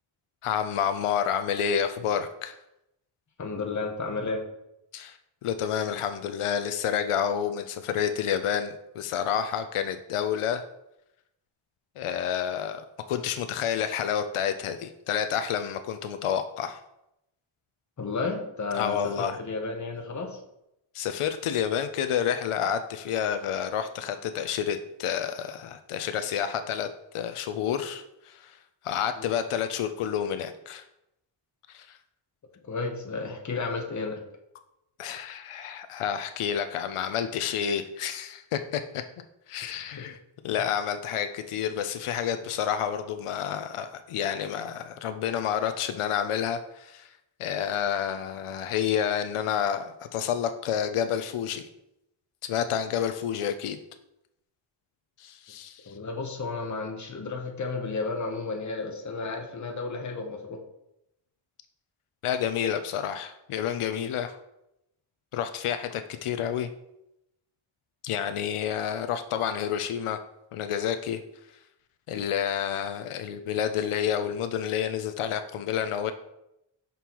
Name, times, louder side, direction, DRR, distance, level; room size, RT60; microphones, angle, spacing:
voice 1, 0.4-2.6 4.9-10.6 12.0-12.8 13.1-16.8 18.7-19.4 20.9-26.9 27.1-28.6 28.8-30.8 31.7-32.0 35.0-39.0 39.5-40.2 40.4-47.1 47.4-51.6 52.4-53.8 55.2-55.9 62.2-64.4 65.3-66.7 68.0-70.2 70.5-71.2 72.1-76.1, left 8 dB, 85° left, 8 dB, 0.5 m, -29 dB
voice 2, 3.4-4.4 18.0-20.4 29.2-29.3 32.6-34.2 40.0-40.1 55.9-60.6, left 3 dB, 35° left, 3 dB, 0.9 m, -32 dB
6.0 x 5.4 x 2.9 m, 0.86 s
wide cardioid pair, 160°, 49 cm